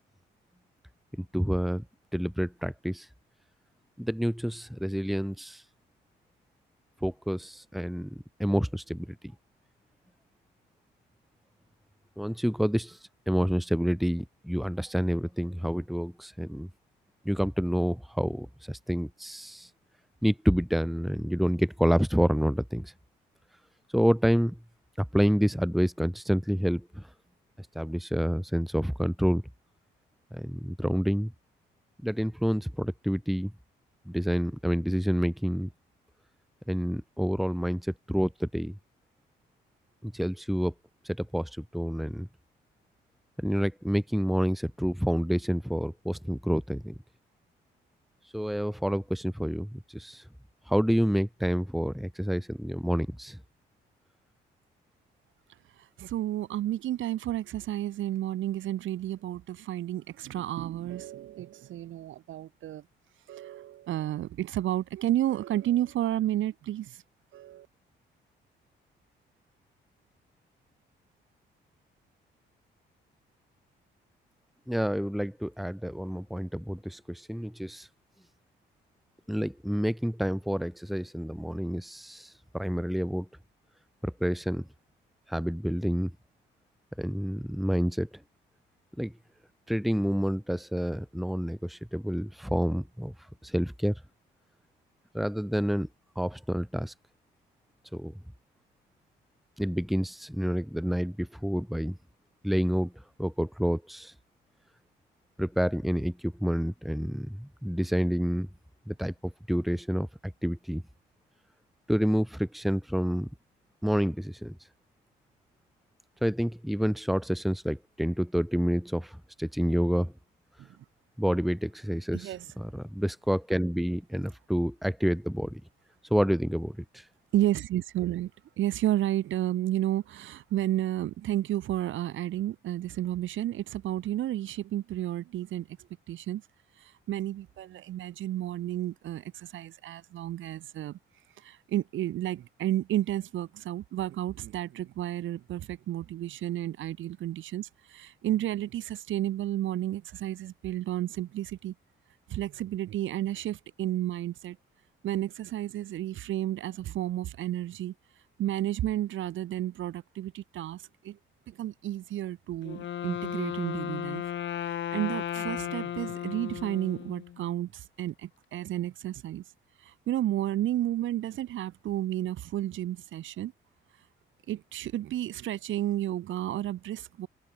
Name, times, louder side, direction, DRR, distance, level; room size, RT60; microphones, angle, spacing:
voice 1, 1.2-1.8 2.1-3.1 4.0-5.6 7.0-9.2 12.2-13.0 13.3-16.7 17.3-19.7 20.2-22.9 23.9-24.6 25.0-27.1 27.6-29.4 30.3-31.3 32.0-33.5 34.1-35.7 36.7-38.8 40.0-40.7 41.0-42.3 43.4-46.9 48.3-50.2 50.7-53.4 74.7-77.9 79.3-83.3 84.0-84.6 85.3-86.1 87.0-88.1 89.0-89.1 89.7-93.1 93.4-94.0 95.1-95.9 96.2-96.9 97.9-98.1 99.6-102.0 102.4-102.9 103.2-104.1 105.4-108.5 108.9-110.8 111.9-113.3 113.8-114.6 116.2-120.1 121.2-125.6 126.1-127.0, equal, ahead, 2.0 m, -28 dB
voice 2, 56.0-62.8 63.3-67.0 67.3-67.7 120.6-120.7 122.1-122.4 127.3-128.3 128.6-135.7 136.1-136.4 136.8-141.0 141.4-151.7 152.3-154.6 155.0-157.9 158.4-161.2 161.5-164.2 164.6-169.4 169.8-173.5 174.5-177.3, right 13 dB, 75° right, 1.6 m, -31 dB
Wind instrument woodwind instrument, 162.6-167.5, left 10 dB, 70° left, 6.1 m, -35 dB
open air
cardioid pair, 90°, 20 cm